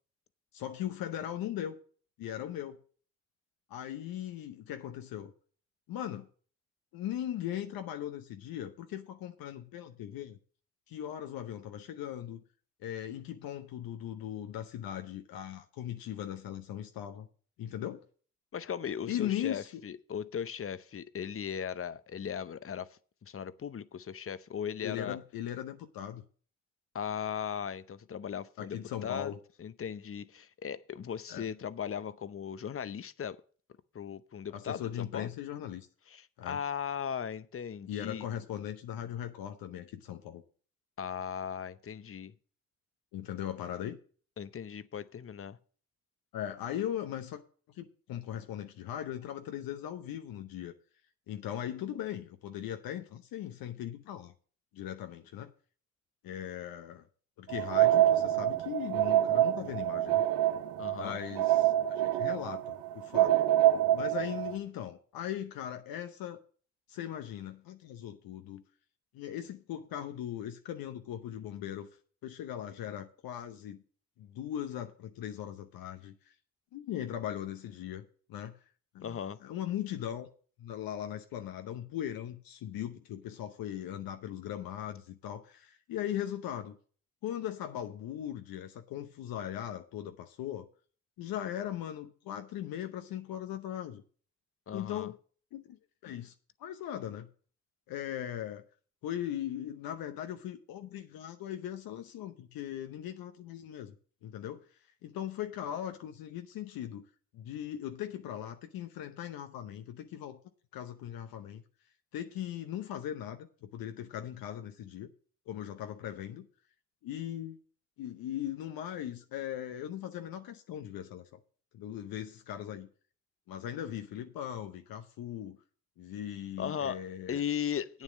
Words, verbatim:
Só que o federal não deu, e era o meu. Aí, o que aconteceu? Mano, ninguém trabalhou nesse dia porque ficou acompanhando pela T V que horas o avião estava chegando, é, em que ponto do, do- do- da cidade a comitiva da seleção estava, entendeu? Mas calma aí, o E seu nisso, chefe, o teu chefe, ele era, ele era, era funcionário público, o seu chefe, ou ele ele era, era, ele era deputado ah, então você trabalhava como aqui de São deputado, Paulo. entendi. É, você É, trabalhava como jornalista para um deputado assessor de de São Paulo? imprensa e jornalista. É. Ah, E era entendi. correspondente da Rádio Record também, aqui de São Paulo. Ah, entendi. Entendeu a parada aí? Entendi, pode terminar. É, aí eu, mas só que como correspondente de rádio, eu entrava três vezes ao vivo no dia. Então aí tudo bem, eu poderia até entrar sem, sem ter ido para lá diretamente, né? É, porque rádio, você sabe que não- o cara não tá vendo imagem, né? Aham. Mas a gente relata o fato. Mas aí, então, aí, cara, essa, você imagina, atrasou tudo. E Esse co- carro do, esse caminhão do Corpo de Bombeiro foi chegar lá, já era quase duas a para três horas da tarde. Ninguém trabalhou nesse dia, né? Aham. É uma multidão na- lá, lá na esplanada, um poeirão que subiu, porque o pessoal foi andar pelos gramados e tal. E aí, resultado, quando essa balbúrdia, essa confusaiada toda passou, já era, mano, quatro e meia para cinco horas da tarde. Aham. Então, o que a gente fez? Mais nada, né? É, foi, na verdade, eu fui obrigado a ir ver a seleção, porque ninguém estava trabalhando mesmo, entendeu? Então foi caótico no seguinte sentido, de eu ter que ir para lá, ter que enfrentar engarrafamento, eu ter que voltar para casa com engarrafamento, ter que não fazer nada, eu poderia ter ficado em casa nesse dia, como eu já estava prevendo, e, e, e no mais, é, eu não fazia a menor questão de ver a seleção, entendeu? Ver esses caras aí. Mas ainda vi Filipão, vi Cafu, vi. Aham. é, E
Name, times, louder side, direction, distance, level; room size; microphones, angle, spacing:
voice 1, 0.5-1.8 2.2-2.8 3.7-5.3 5.9-6.3 6.9-10.4 10.9-12.4 12.8-17.3 17.6-18.0 19.1-19.8 24.8-26.2 28.6-29.4 31.3-31.5 34.5-35.9 36.4-36.6 37.9-40.4 43.1-44.0 46.3-47.4 47.7-50.7 51.3-54.3 54.7-55.5 56.2-57.1 57.4-60.2 61.0-63.3 63.9-66.4 66.9-68.6 69.1-71.9 72.2-73.8 74.2-76.3 76.7-78.6 78.9-80.3 80.6-86.8 87.2-90.7 91.2-94.0 94.7-95.2 95.5-95.8 96.0-96.3 96.6-97.3 97.9-98.6 99.0-103.9 104.2-104.6 105.0-107.1 107.3-110.4 110.7-111.6 112.1-115.1 115.5-116.5 117.0-117.6 118.0-121.3 121.7-122.9 123.5-125.6 126.0-127.4, left 11 dB, 70° left, 0.9 m, -39 dB
voice 2, 18.5-25.2 26.9-29.3 29.6-33.4 33.9-35.3 36.1-38.3 41.0-42.3 44.4-45.6 60.8-61.2 79.0-79.4 94.7-95.1 126.6-127.0 127.3-128.0, left 8 dB, 35° left, 0.7 m, -37 dB
sound 1, 57.5-64.6, right 13 dB, 75° right, 0.8 m, -26 dB
9.0 x 7.2 x 6.4 m
hypercardioid pair, 50°, 37 cm